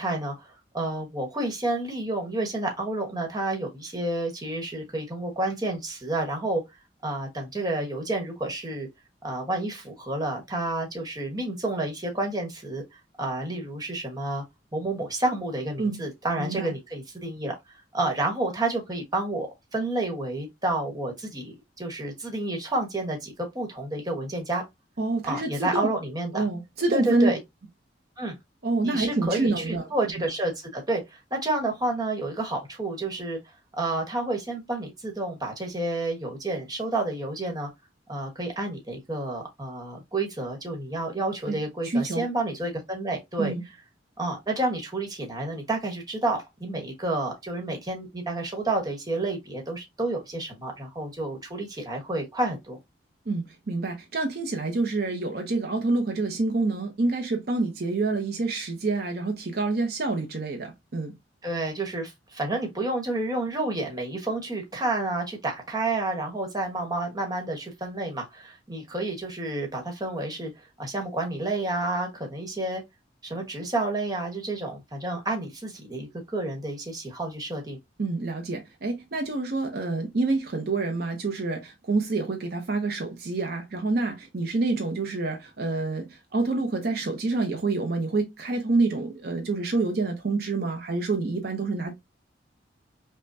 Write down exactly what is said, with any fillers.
态呢，呃，我会先利用因为现在 Outlook 呢，它有一些其实是可以通过关键词啊，然后，呃，等这个邮件如果是，呃，万一符合了，它就是命中了一些关键词，呃，例如是什么某某某项目的一个名嗯，字，当然这个明白。你可以自定义了。呃，然后它就可以帮我分类为到我自己就是自定义创建的几个不同的一个文件夹，哦，它啊，是也在 Outlook 自动里面的。哦，自动分对对对，嗯，哦，那你是还挺可以去智能的，做这个嗯。设置的，对。那这样的话呢，有一个好处就是，呃，它会先帮你自动把这些邮件收到的邮件呢，呃，可以按你的一个，呃，规则，就你要要求的一对，个规则，先需求。帮你做一个分类，对。嗯。嗯，那这样你处理起来呢，你大概就知道你每一个就是每天你大概收到的一些类别都是都有些什么，然后就处理起来会快很多。嗯，明白。这样听起来就是有了这个 Outlook 这个新功能，应该是帮你节约了一些时间啊，然后提高了一下效率之类的，嗯。对，就是反正你不用就是用肉眼每一封去看啊，去打开啊，然后再慢慢慢慢地去分类嘛。你可以就是把它分为是，啊，项目管理类啊，可能一些什么直效类啊，就这种，反正按你自己的一个个人的一些喜好去设定。嗯，了解。诶，那就是说，呃，因为很多人嘛，就是公司也会给他发个手机啊，然后那你是那种就是，呃，Outlook 在手机上也会有吗？你会开通那种，呃，就是收邮件的通知吗？还是说你一般都是拿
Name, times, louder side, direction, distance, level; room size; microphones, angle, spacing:
voice 1, 0.0-6.6 7.0-8.9 9.2-12.8 13.2-14.4 14.7-17.6 17.9-24.6 25.2-26.5 26.9-27.4 28.2-28.3 28.8-33.4 33.8-37.7 38.1-43.5 44.2-52.8 61.4-70.5 70.8-72.8 73.2-77.8, right 2 dB, 20° right, 1.2 m, -30 dB
voice 2, 16.4-16.7 25.0-25.9 26.3-27.3 28.6-29.9 30.2-30.3 41.4-42.3 43.4-43.6 53.3-61.1 78.0-92.0, right 3 dB, 55° right, 0.7 m, -27 dB
5.3 x 2.2 x 2.6 m
head